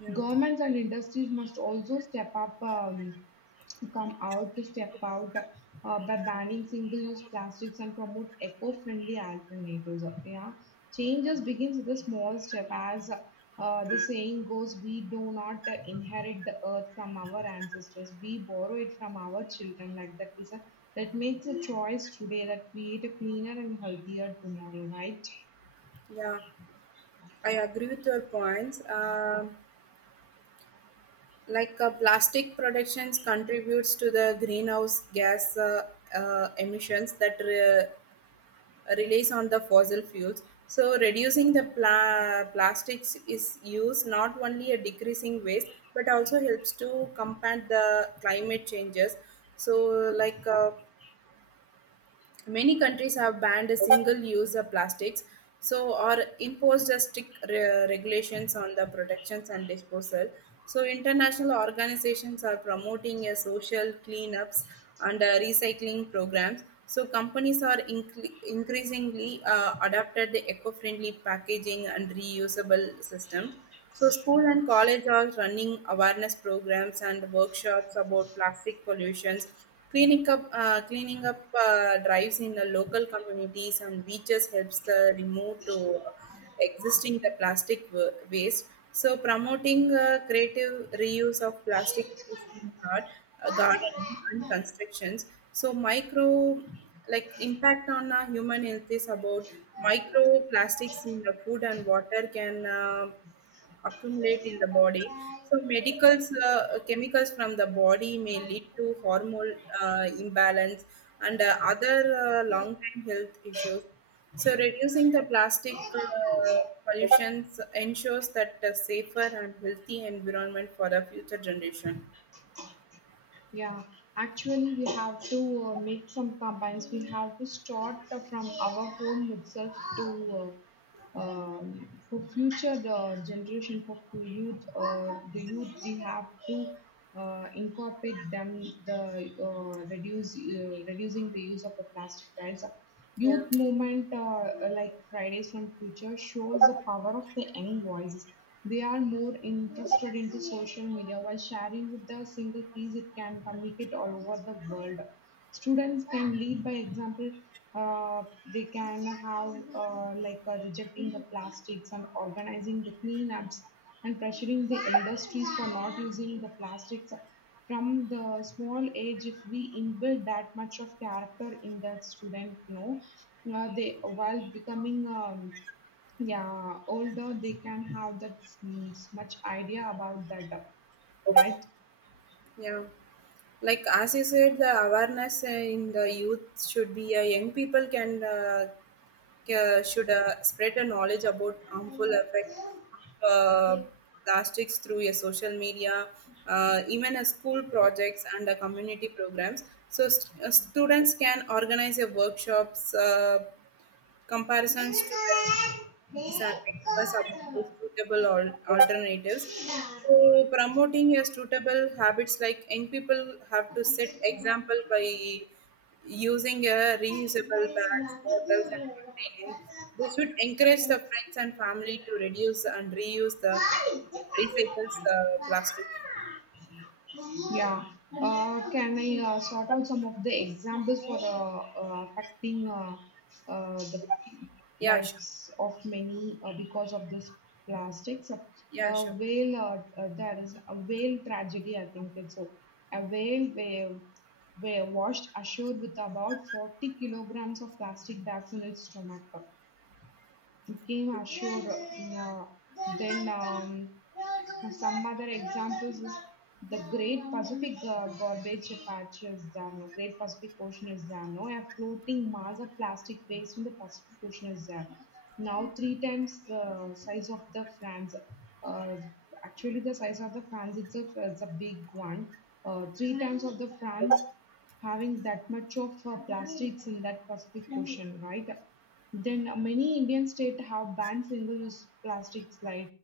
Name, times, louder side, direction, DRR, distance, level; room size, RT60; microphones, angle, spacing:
voice 1, 0.1-3.2 3.7-5.5 5.8-10.5 10.9-13.2 13.6-20.6 21.0-25.4 26.4-26.5 29.0-29.2 45.7-45.8 58.3-58.4 59.6-59.7 68.3-68.4 73.3-74.2 85.6-85.8 86.2-87.0 91.7-93.1 93.4-94.6 97.3-97.5 99.4-100.2 100.7-101.2 101.7-101.8 103.9-104.8 105.1-106.1 108.3-108.6 109.1-109.2 109.8-110.0 112.5-112.7 113.5-113.8 114.3-114.5 114.9-115.0 115.7-116.7 119.2-119.3 121.8-122.0 122.3-122.7 123.3-130.5 130.9-136.8 137.1-142.7 143.2-148.2 148.6-155.1 155.5-157.4 157.7-163.6 164.0-167.2 167.7-173.2 173.4-175.5 176.2-180.6 181.3-181.5 191.7-193.1 193.7-193.9 197.7-197.8 198.7-198.8 200.6-200.7 204.7-207.7 208.2-208.3 209.3-210.1 213.9-214.5 217.1-220.2 220.7-220.9 221.9-222.2 223.5-225.1 225.4-233.0 233.3-234.0 234.8-237.4 237.7-238.4 238.8-242.5 242.9-244.0 244.6-249.4 250.7-256.3 256.6-268.2 268.6-272.3 272.6-274.1 274.8-278.6 279.1-282.9, left 1 dB, 5° right, 5 dB, 1.3 m, -34 dB
voice 2, 27.4-29.5 31.5-35.8 36.1-37.9 38.9-40.3 40.8-45.6 46.0-49.1 49.7-50.7 52.5-55.1 55.6-60.3 60.7-64.5 65.0-66.6 67.0-70.6 70.8-73.5 74.0-78.5 78.9-79.4 79.9-86.1 86.6-88.5 88.9-91.9 92.6-93.0 93.4-94.6 95.0-95.2 95.6-96.6 97.1-99.4 99.8-103.1 103.8-105.1 105.5-110.8 111.2-113.8 114.4-117.5 117.7-122.0 143.3-143.4 146.6-146.8 149.9-150.0 181.3-181.5 182.6-182.9 183.6-188.7 189.5-192.4 193.2-193.8 194.3-196.1 196.5-199.6 200.0-202.7 202.9-203.5 204.3-205.3 206.3-206.6 207.0-207.2 207.5-209.4 210.0-215.4 216.0-218.6 219.2-219.5 220.0-223.6 224.3-225.7 234.8-235.0 238.7-238.9 253.1-253.2 274.0-274.2, right 7 dB, 75° right, 10 dB, 1.5 m, -27 dB
26.5 x 11.5 x 2.6 m, 0.29 s
omnidirectional pair, 1.6 m